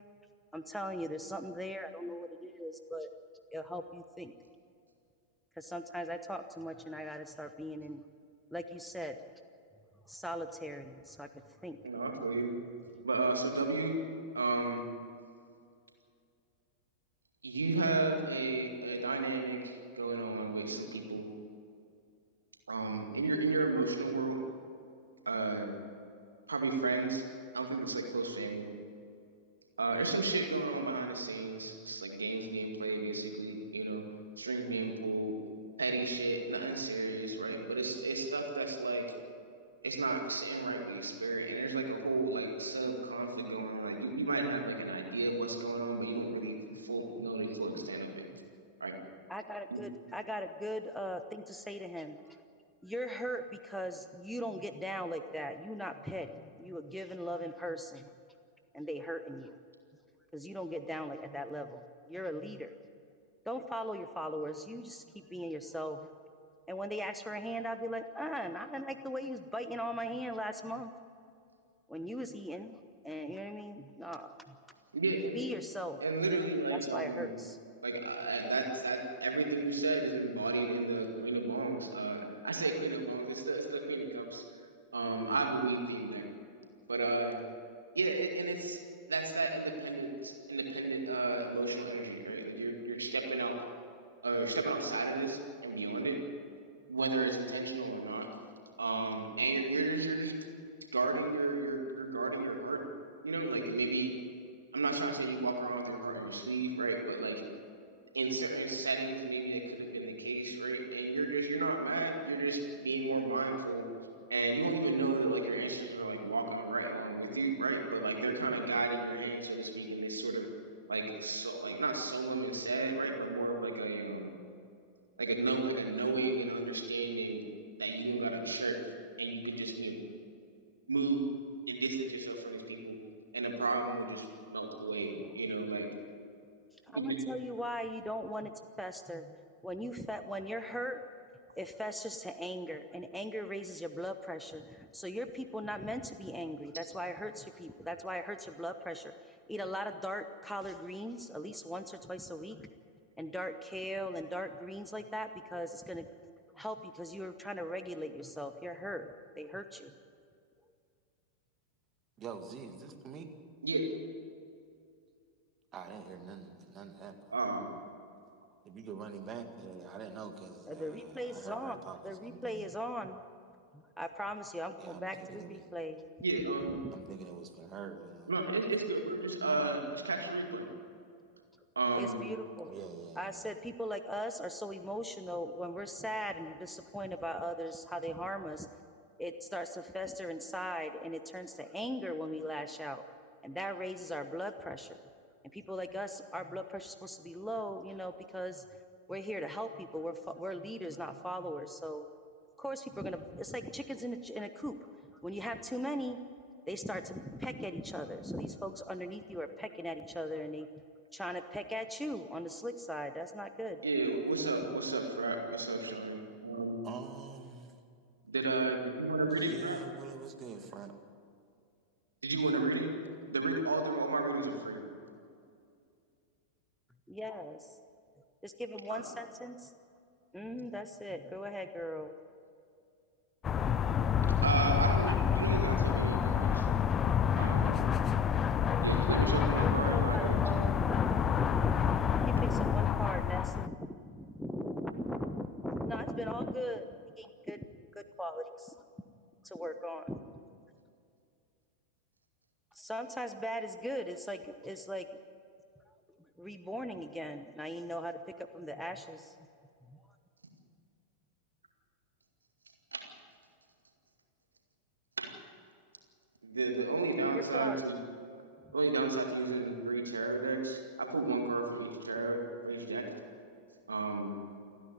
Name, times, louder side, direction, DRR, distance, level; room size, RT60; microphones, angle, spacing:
voice 1, 0.5-3.1 3.5-4.3 5.6-8.0 8.5-9.2 10.1-11.3 11.6-11.8 47.7-47.9 49.3-52.4 52.8-58.1 58.7-59.6 60.3-61.8 62.1-62.7 63.5-66.1 66.7-70.9 71.9-72.8 73.0-74.6 75.3-76.0 76.7-77.6 135.1-135.3 136.9-138.5 138.8-139.3 139.6-141.0 141.6-152.7 153.2-156.1 156.5-159.9 170.7-171.8 172.0-173.2 173.7-176.0 176.7-177.0 181.9-182.7 183.2-188.7 189.2-193.0 193.4-195.0 195.5-198.6 199.1-202.1 202.6-204.8 205.2-206.2 206.7-210.7 211.1-213.8 227.1-227.6 228.4-229.5 230.3-232.1 239.9-246.9 247.2-247.6 248.2-248.7 249.4-250.2 252.7-255.1 256.4-259.3 259.9-260.0 267.2-267.8, equal, ahead, 7 dB, 1.1 m, -39 dB
voice 2, 11.8-12.5 13.0-14.0 14.3-14.8 17.4-21.2 22.7-24.4 25.3-25.7 26.5-27.2 27.5-28.7 29.8-34.0 34.4-35.4 35.8-39.1 39.8-48.3 48.8-48.9 49.7-49.8 74.9-75.4 76.0-77.3 77.8-84.4 84.9-86.2 86.9-87.4 87.9-88.8 89.1-93.6 94.2-96.2 96.9-98.3 98.8-100.3 100.9-102.8 103.2-104.1 104.7-107.4 108.1-113.9 114.3-120.5 120.9-124.3 125.2-127.5 127.8-128.9 129.2-130.0 130.9-131.2 131.7-133.0 133.3-135.9 136.9-137.2 163.6-163.9 167.3-167.7 176.2-176.8 178.3-180.7 181.8-182.2 213.8-216.8 218.3-219.8 222.2-222.9 223.3-224.8 228.9-229.0 234.4-236.8 237.3-237.8 238.8-240.7 262.9-263.1 265.2-265.3 266.4-268.0 268.7-273.1 273.9-274.3, right 3 dB, 75° right, 4 dB, 2.2 m, -33 dB
voice 3, 162.2-163.3 165.7-167.3 168.6-172.7 174.8-175.7 176.9-178.3 179.2-179.8 182.6-183.4 216.8-217.7 219.3-221.0, right 6 dB, 30° right, 5 dB, 2.1 m, -46 dB
sound 1, 233.4-243.7, left 8 dB, 25° left, 0.6 m, -28 dB
28.5 x 9.9 x 9.7 m, 2.3 s
figure-of-eight pair, 90°, 0 cm